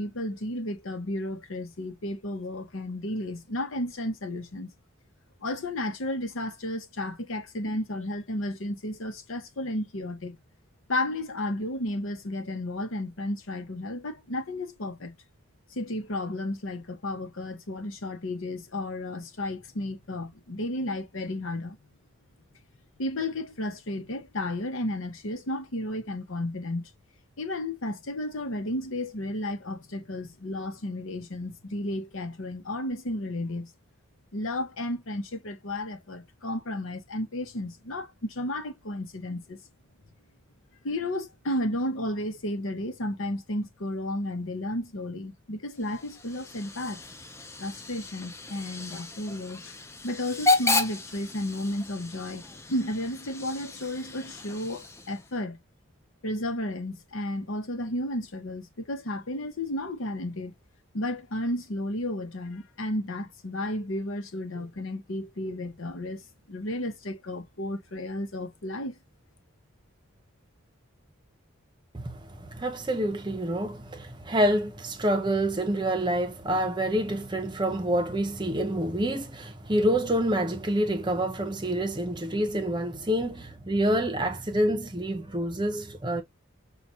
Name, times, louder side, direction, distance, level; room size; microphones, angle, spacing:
voice 1, 0.0-4.7 5.4-10.4 10.9-15.2 15.7-21.8 23.0-26.9 27.4-33.7 34.3-39.6 40.8-47.0 47.6-49.8 50.0-55.6 56.2-60.5 60.9-66.2 66.5-69.0, left 1 dB, 75° left, 0.9 m, -33 dB
Hiss / Train / Alarm, 45.7-55.4, left 3 dB, 15° left, 0.4 m, -33 dB
voice 2, 71.9-86.2, right 1 dB, 20° right, 0.7 m, -27 dB
5.8 x 2.3 x 2.6 m
head